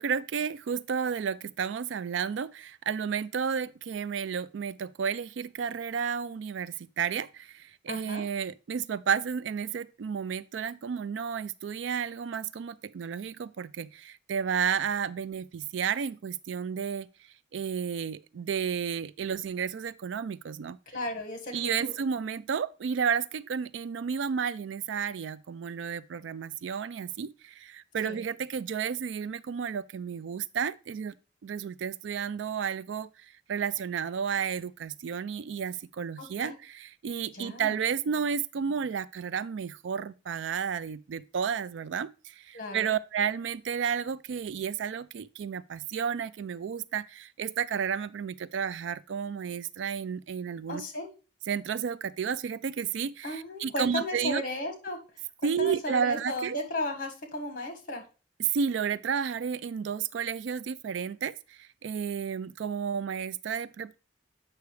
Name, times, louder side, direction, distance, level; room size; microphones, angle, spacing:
voice 1, 0.0-2.5 2.9-7.3 7.9-13.9 14.3-17.0 17.5-20.8 21.5-27.3 27.9-31.1 31.4-33.1 33.5-36.5 37.0-42.1 42.7-47.0 47.4-50.8 51.5-54.4 55.4-56.6 58.5-61.3 61.8-63.9, right 7 dB, 80° right, 0.4 m, -31 dB
voice 2, 7.9-8.2 20.9-21.9 28.0-28.2 36.2-36.5 37.3-37.8 42.5-42.9 50.7-51.1 53.2-55.0 55.4-58.0, left 1 dB, 45° left, 1.5 m, -35 dB
8.0 x 5.7 x 3.2 m
head